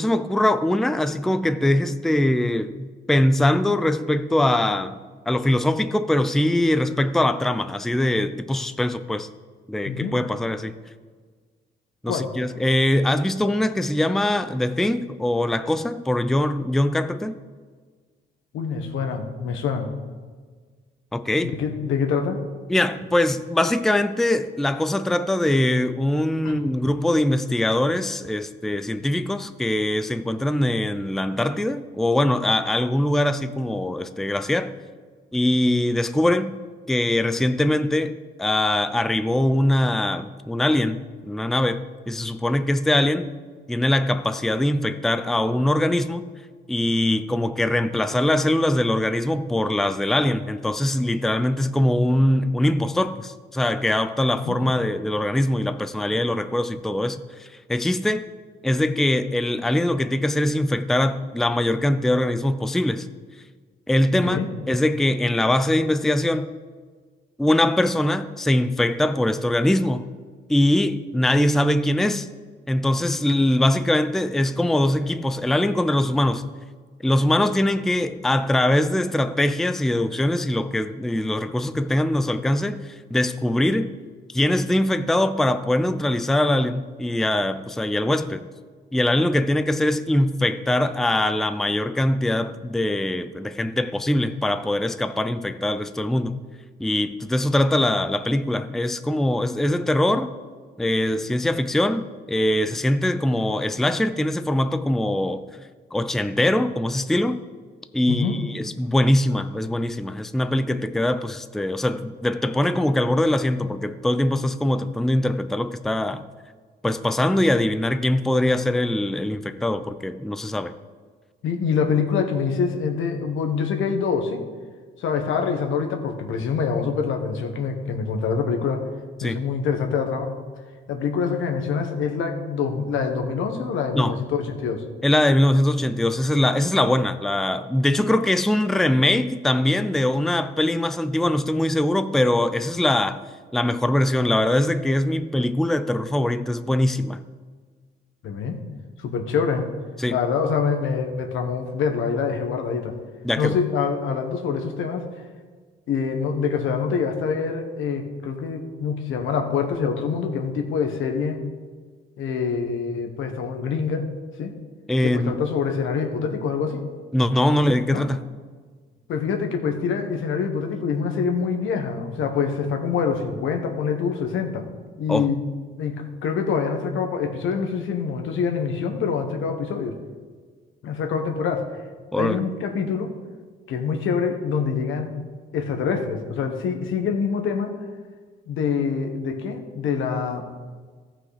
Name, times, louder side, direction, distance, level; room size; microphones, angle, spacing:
voice 1, 0.0-5.0 5.3-9.3 9.7-10.8 12.0-17.4 21.1-21.6 22.7-34.7 35.3-36.6 36.9-43.3 43.7-46.3 46.7-58.3 58.6-63.1 63.9-66.5 67.4-70.1 70.5-72.3 72.7-76.5 77.0-83.9 84.3-88.5 88.9-96.4 96.8-100.3 100.8-105.4 105.9-107.4 107.9-116.2 116.8-120.7 129.2-129.4 133.9-134.2 135.0-143.2 143.5-147.2 150.0-150.2 153.2-153.6 164.9-165.4 167.1-168.2 175.1-175.3 182.1-182.4, left 1 dB, ahead, 0.4 m, -22 dB
voice 2, 18.5-19.9 21.6-22.4 26.4-26.6 54.3-54.6 64.2-64.5 108.1-108.4 121.4-124.4 125.0-128.8 129.2-130.3 130.9-134.8 148.2-148.6 149.0-149.7 150.1-152.9 153.4-155.1 155.9-161.4 162.2-164.1 164.4-164.5 165.0-166.8 167.9-168.0 169.1-174.6 175.0-175.4 175.8-179.9 180.8-181.7 182.2-183.1 183.7-185.1 185.5-187.7 188.5-190.4, left 6 dB, 80° left, 1.3 m, -25 dB
14.0 x 5.8 x 5.0 m
cardioid pair, 90°, 20 cm